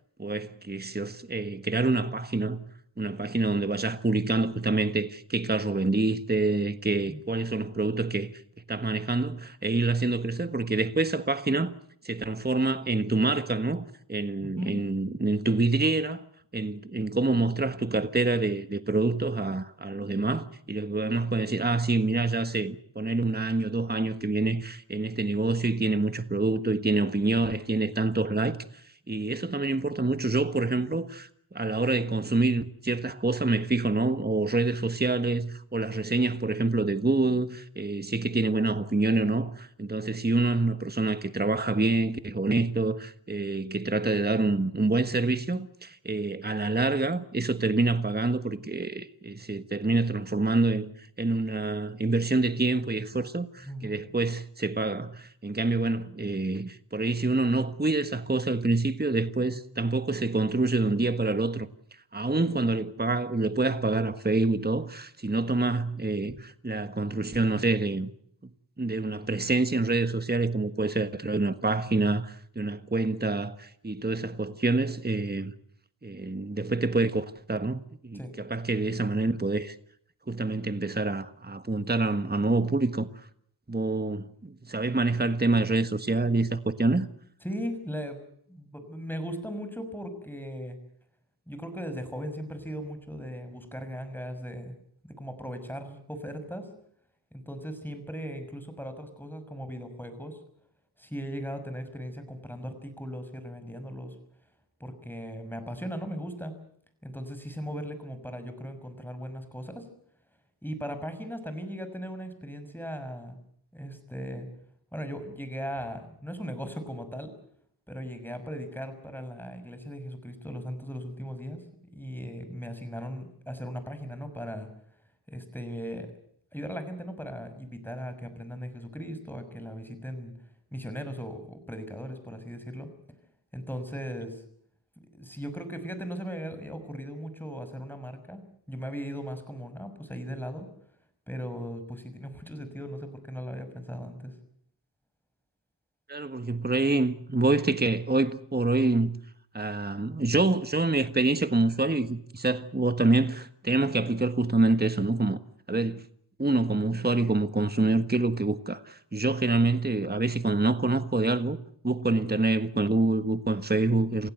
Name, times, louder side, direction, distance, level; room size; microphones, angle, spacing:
voice 1, 0.2-2.6 3.0-8.3 8.7-11.7 12.0-13.8 14.1-16.2 16.5-50.9 51.2-61.7 62.1-68.1 68.4-68.5 68.8-75.5 76.0-79.8 80.3-83.1 83.7-87.1 146.1-149.2 149.5-155.4 155.7-156.0 156.4-161.6 161.8-164.3, right 2 dB, 20° right, 1.4 m, -27 dB
voice 2, 14.4-14.8 53.6-54.0 78.1-78.3 87.4-88.2 88.5-90.8 91.5-94.7 95.2-96.7 97.3-100.4 101.0-104.1 104.8-106.5 107.0-109.9 110.6-113.4 113.7-114.5 114.9-117.3 117.9-121.6 121.9-124.7 125.3-126.1 126.5-130.3 130.7-132.9 133.5-134.4 135.1-140.7 141.3-144.3, equal, 5° left, 6.2 m, -38 dB
28.5 x 16.5 x 8.0 m
wide cardioid pair, 40°, 43 cm